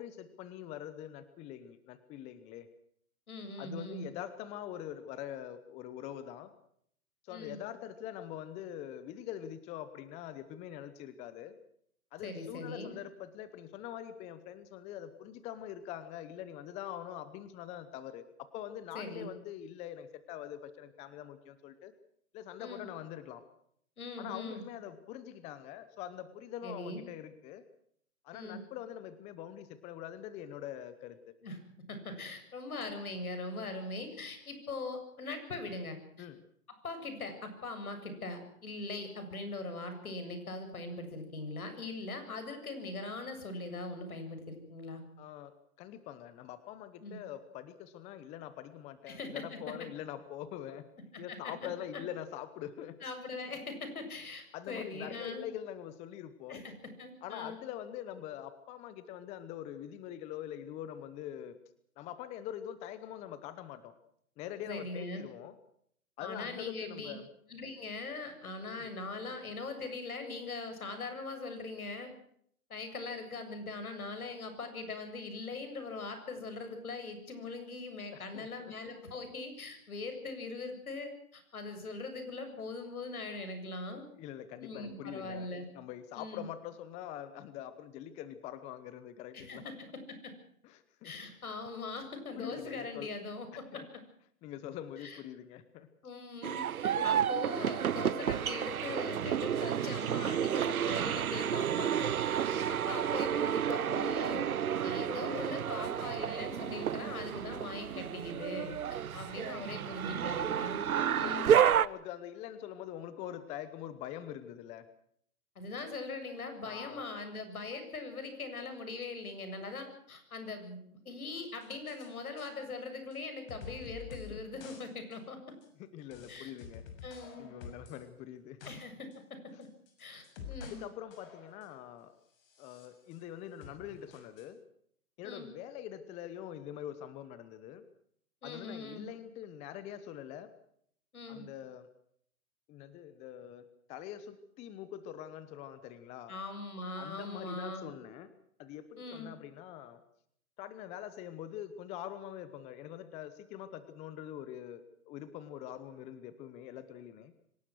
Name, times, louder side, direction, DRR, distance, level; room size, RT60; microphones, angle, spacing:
voice 1, 0.0-2.7 3.6-6.5 7.2-11.5 12.1-21.9 22.3-23.4 24.2-27.6 28.2-31.3 36.2-36.4 45.2-50.8 51.2-53.0 54.5-56.6 57.2-61.6 62.0-63.9 64.4-65.6 66.2-67.3 68.7-68.9 78.1-78.5 84.2-85.5 85.7-89.7 90.6-91.1 92.3-93.1 93.5-93.8 94.4-95.9 97.0-97.3 97.6-97.7 102.5-103.0 105.0-106.6 109.3-109.5 111.2-114.8 116.6-117.1 124.3-124.6 125.8-126.8 127.4-128.6 129.5-129.6 130.6-132.1 132.6-134.6 135.2-137.8 138.4-140.5 141.3-141.9 142.7-146.3 147.0-148.3 148.6-150.0 150.6-157.3, left 11 dB, 15° left, 13 dB, 0.9 m, -44 dB
voice 2, 3.3-4.0 7.3-7.6 12.2-13.0 18.9-19.3 22.6-22.8 24.0-24.6 26.6-27.0 28.3-28.6 31.4-31.6 31.9-36.3 36.8-45.0 47.0-47.2 49.1-49.3 51.3-51.5 53.0-55.4 56.5-56.7 57.0-57.6 64.7-65.3 66.2-67.1 67.5-72.1 72.7-84.0 84.6-85.7 86.2-86.5 89.3-89.7 90.2-90.3 91.0-93.6 95.0-95.2 96.0-102.1 102.7-104.5 104.8-111.6 115.6-120.8 121.1-125.4 126.3-126.5 127.0-127.5 128.6-129.1 129.6-129.7 130.0-130.8 135.2-135.5 138.4-139.1 141.1-141.4 146.3-147.9 149.0-149.3, left 3 dB, 75° left, 7 dB, 7.6 m, -41 dB
sound 1, 96.4-111.9, right 9 dB, 75° right, 0.9 m, -31 dB
sound 2, 121.6-122.1 122.4-122.5 123.1-123.2 123.5-124.3 124.6-124.8 125.1-125.2 125.6-125.7 126.1-128.0 128.4-128.8 129.1-129.2 129.6-130.8 131.1-131.8 132.4-133.2 133.6-134.5, left 6 dB, 40° left, 6.5 m, -48 dB
26.0 x 18.5 x 6.3 m, 0.66 s
hypercardioid pair, 140°, 43 cm